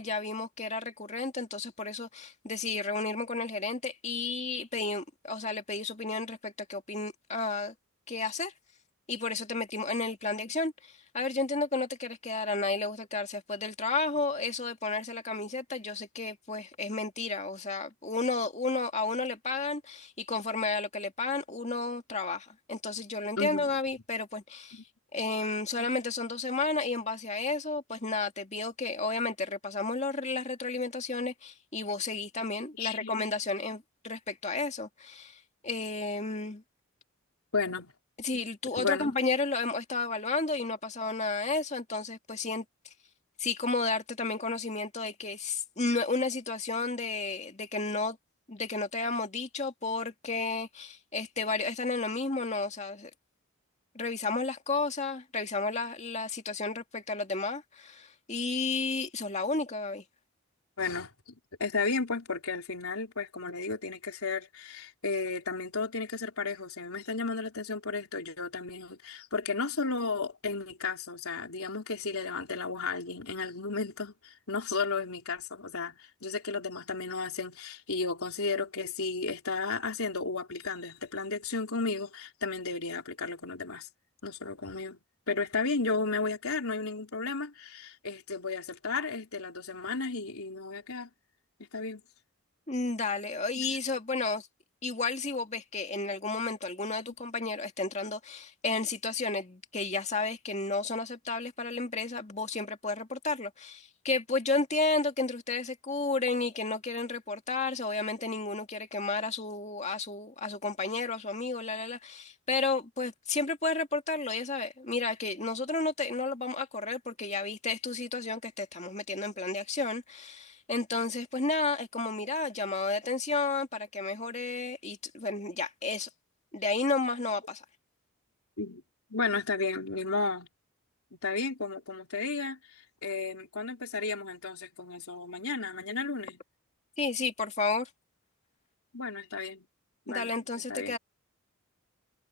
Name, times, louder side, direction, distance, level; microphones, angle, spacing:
voice 1, 0.0-7.7 8.1-8.5 9.1-24.8 25.1-36.6 38.2-42.6 43.4-48.2 48.5-53.1 53.9-60.0 92.7-94.5 94.8-126.1 126.5-127.6 137.0-137.9 140.1-141.0, left 3 dB, 30° left, 2.1 m, -32 dB
voice 2, 23.4-23.7 24.7-24.8 25.8-25.9 32.8-33.3 37.5-37.9 38.3-38.4 38.8-39.2 60.8-61.3 61.6-83.9 84.2-85.0 85.3-91.1 91.7-92.0 93.6-93.7 97.0-97.1 128.6-128.8 129.1-130.5 131.1-136.4 138.9-139.7 140.1-141.0, left 4 dB, 85° left, 3.6 m, -33 dB
head